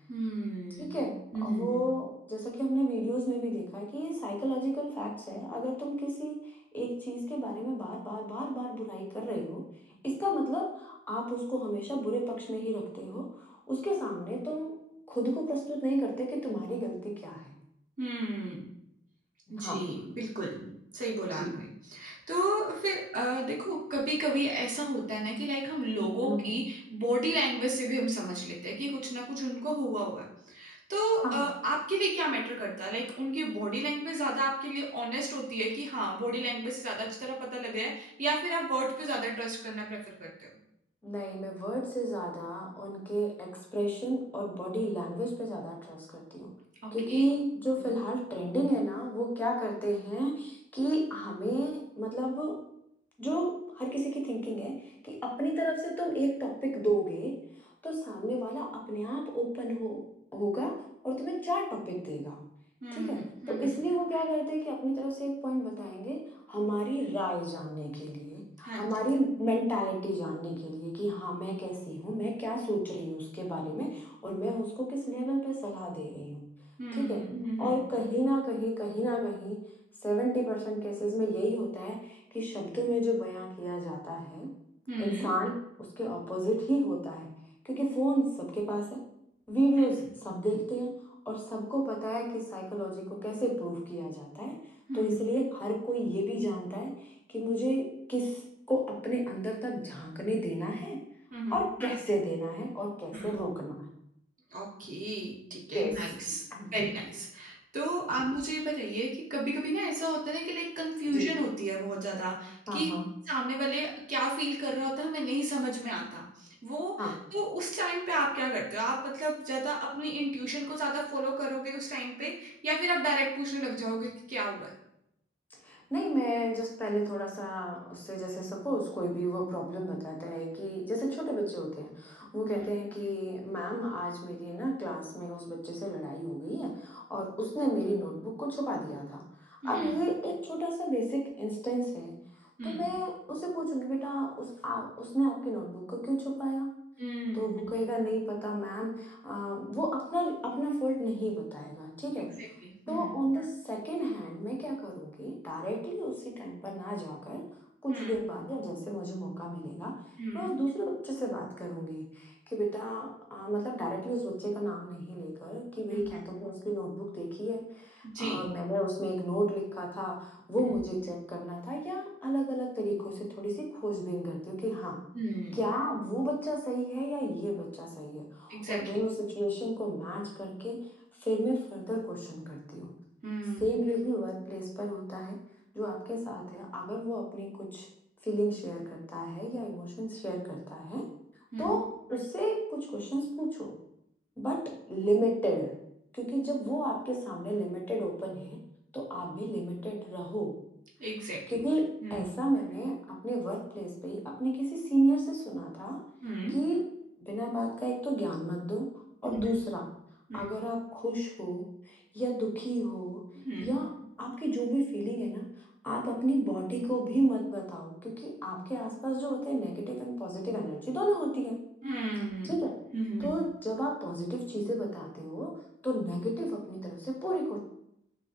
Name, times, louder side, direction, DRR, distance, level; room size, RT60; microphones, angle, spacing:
voice 1, 0.1-0.9 1.3-1.9 18.0-18.7 19.5-21.6 21.9-40.5 46.8-47.3 47.8-47.9 62.8-63.7 68.6-68.9 76.8-77.8 84.9-85.3 94.9-95.1 101.3-101.7 103.1-103.4 104.5-106.4 106.7-112.9 113.3-124.7 132.4-132.6 139.6-140.0 142.6-142.9 147.0-147.7 152.2-153.1 157.9-158.2 160.2-160.5 165.9-166.1 168.0-168.5 170.7-170.8 175.1-175.6 178.5-178.8 183.2-183.6 191.5-191.8 201.0-201.6 202.0-202.2 206.2-206.5 209.3-209.4 210.3-210.4 213.4-213.8 221.8-222.5 222.9-223.3, right 1 dB, 45° right, -2 dB, 0.5 m, -33 dB
voice 2, 0.8-1.1 1.4-9.6 10.0-14.7 15.1-17.5 19.6-19.8 21.3-21.5 26.2-26.5 31.2-31.4 41.0-46.5 46.9-52.6 53.2-60.0 60.3-60.8 61.0-62.4 62.9-76.4 76.9-79.6 80.0-84.5 85.0-87.3 87.6-89.0 89.5-90.9 91.3-94.6 94.9-101.0 101.5-103.8 105.7-106.1 106.5-106.9 111.1-111.3 112.7-113.1 117.0-117.2 125.6-142.2 142.6-146.7 147.3-152.3 152.9-157.4 157.8-159.9 160.3-175.0 175.5-180.8 181.2-182.9 183.6-185.4 185.7-187.9 188.2-191.1 191.6-193.7 194.4-194.6 194.9-195.7 196.1-198.6 198.9-200.5 201.5-201.8 202.1-206.0 206.5-206.8 207.2-208.9 209.2-209.8 210.3-213.2 213.6-213.9 214.2-215.5 215.8-221.6 222.4-222.7 223.2-225.5 225.8-227.6, right 1 dB, 10° left, -1 dB, 0.5 m, -33 dB
3.1 x 2.8 x 2.7 m, 0.76 s
head